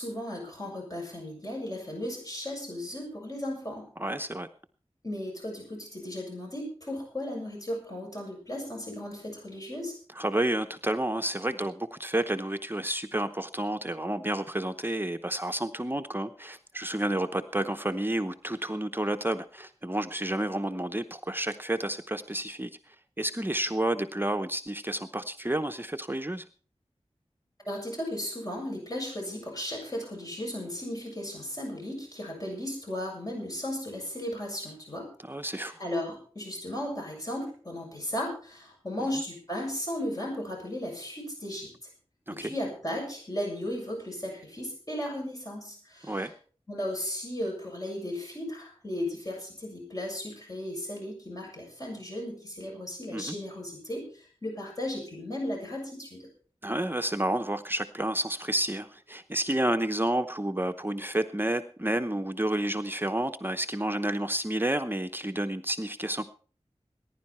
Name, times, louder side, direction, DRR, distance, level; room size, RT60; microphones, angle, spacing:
voice 1, 0.0-3.9 5.0-9.9 27.7-35.1 35.5-41.7 42.3-46.3 46.7-56.3, left 1 dB, 35° left, -1 dB, 7.2 m, -35 dB
voice 2, 4.0-4.5 10.2-26.4 35.2-35.8 42.3-42.5 46.0-46.3 53.1-53.4 56.6-66.3, right 1 dB, 20° right, 7 dB, 0.9 m, -30 dB
19.5 x 10.5 x 4.4 m, 0.42 s
wide cardioid pair, 65°, 11 cm